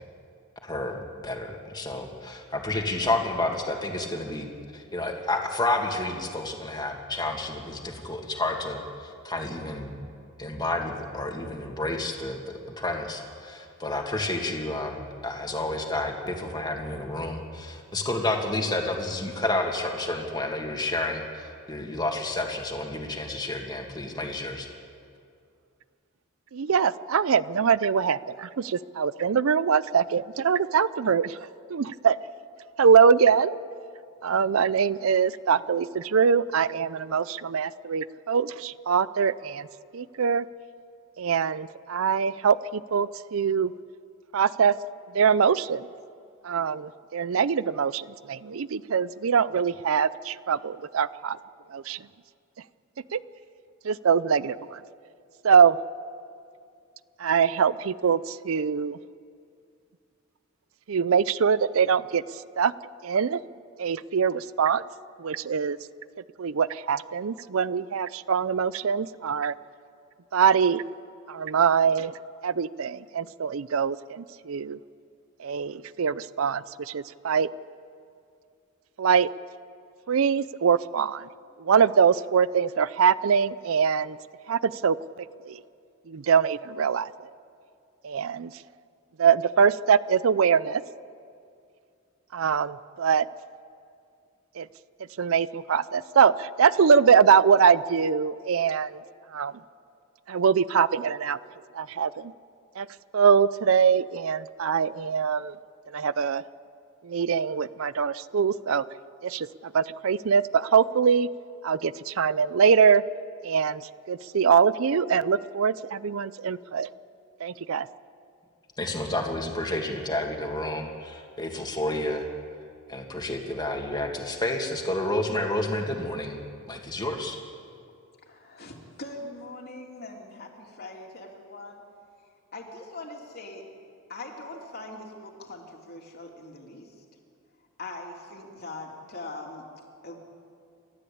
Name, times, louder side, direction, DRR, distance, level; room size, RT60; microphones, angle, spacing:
voice 1, 0.6-4.5 4.7-8.8 9.2-9.9 10.4-12.4 12.8-24.7 118.8-122.2 122.9-126.4 126.7-127.4, left 2 dB, 20° left, 2 dB, 2.2 m, -30 dB
voice 2, 26.5-31.4 31.7-32.2 32.8-33.5 34.2-39.7 39.9-40.4 41.2-43.7 44.3-44.7 45.1-45.9 46.4-51.4 51.7-52.0 53.1-53.2 53.8-54.8 55.4-55.8 57.2-59.0 60.9-62.2 62.6-62.7 63.0-63.4 63.8-64.8 65.2-65.8 66.4-69.5 70.3-70.8 71.3-72.1 72.4-74.8 75.4-77.5 79.0-79.3 80.1-81.2 81.6-84.2 84.5-85.6 86.1-87.1 88.0-88.5 89.2-90.8 92.3-93.2 94.6-94.7 95.2-99.0 99.3-99.5 100.3-101.4 101.7-102.3 102.8-102.9 103.1-105.5 105.9-106.4 107.0-108.8 109.2-109.5 109.7-111.3 111.6-113.0 113.4-113.8 114.1-116.9 117.4-117.9, right 6 dB, 75° right, 18 dB, 0.5 m, -23 dB
voice 3, 128.3-131.8 132.5-133.6 134.1-136.9 137.8-139.6 140.0-140.2, left 2 dB, 50° left, 1 dB, 3.1 m, -41 dB
29.5 x 13.0 x 8.7 m, 2.4 s
head